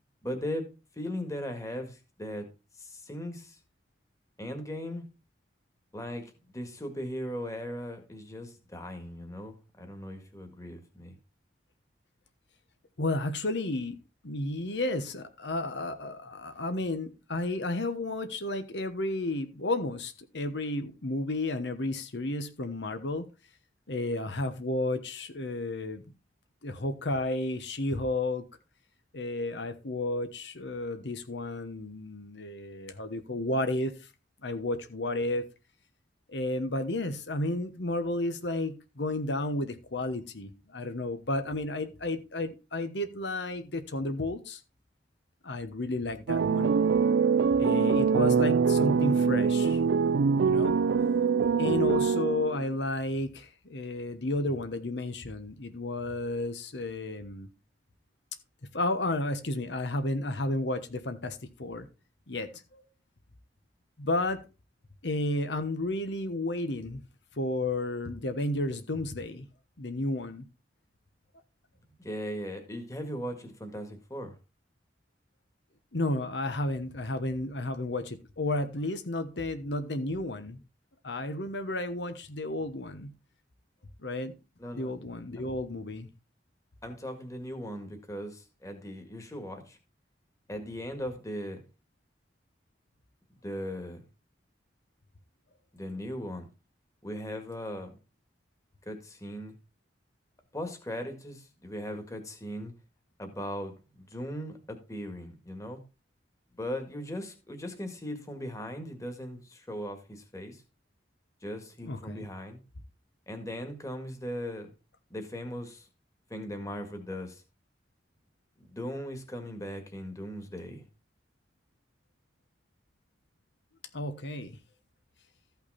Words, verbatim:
But the feeling that I have that since Endgame, like the superhero era is just dying, you know? I don't know if you agree with me. Well, actually, yes. Uh, uh, I mean, I I have watched like every almost every movie and every series from Marvel. Uh, I have watched uh, Hawkeye, She-Hulk. Uh, I've watched uh, this one. Uh, how do you call What If? I watched What If. Um, but yes, I mean Marvel is like going down with the quality. I don't know, but I mean I I I, I did like the Thunderbolts. I really liked that one. Uh, it was like something fresh, you know. And also I like uh, the other one that you mentioned. It was um, the, oh, oh, no, excuse me. I haven't I haven't watched the Fantastic Four yet. But uh, I'm really waiting for the Avengers Doomsday, the new one. Yeah, yeah. You- Have you watched Fantastic Four? No, no, I haven't. I haven't. I haven't watched it, or at least not the not the new one. I remember I watched the old one, right? No, The no. old one, the I'm old movie. I'm talking the new one because at the you should watch at the end of the the the new one we have a cutscene post credits. We have a cutscene about Doom appearing, you know, but you just you just can see it from behind. It doesn't show off his face, just him from Okay. behind, and then comes the the famous thing that Marvel does. Doom is coming back in Doomsday. Okay.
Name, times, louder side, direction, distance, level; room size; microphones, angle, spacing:
voice 1, 0.2-0.7 0.9-2.5 2.8-3.6 4.4-5.0 5.9-11.2 72.0-74.4 84.6-84.9 85.4-85.5 86.8-89.8 90.5-91.6 93.4-94.0 95.7-96.5 97.0-98.0 98.9-99.5 100.5-102.7 103.2-105.8 106.5-110.6 111.4-112.6 113.3-114.7 115.1-115.9 116.3-117.4 118.6-120.9, equal, 20° left, 1.9 m, -38 dB
voice 2, 13.0-14.0 14.2-23.2 23.9-26.0 26.6-28.4 29.1-34.1 34.4-35.5 36.3-44.6 45.4-46.7 47.6-49.8 50.4-50.7 51.5-57.5 58.7-61.9 62.3-62.8 64.0-64.4 65.0-67.0 67.4-69.5 69.8-70.5 75.9-80.6 81.0-83.1 84.0-84.3 84.7-86.1 111.8-112.2 123.9-124.6, left 2 dB, 80° left, 1.1 m, -32 dB
sound 1, 46.3-52.7, right 5 dB, 85° right, 0.4 m, -24 dB
14.0 x 5.8 x 4.2 m
head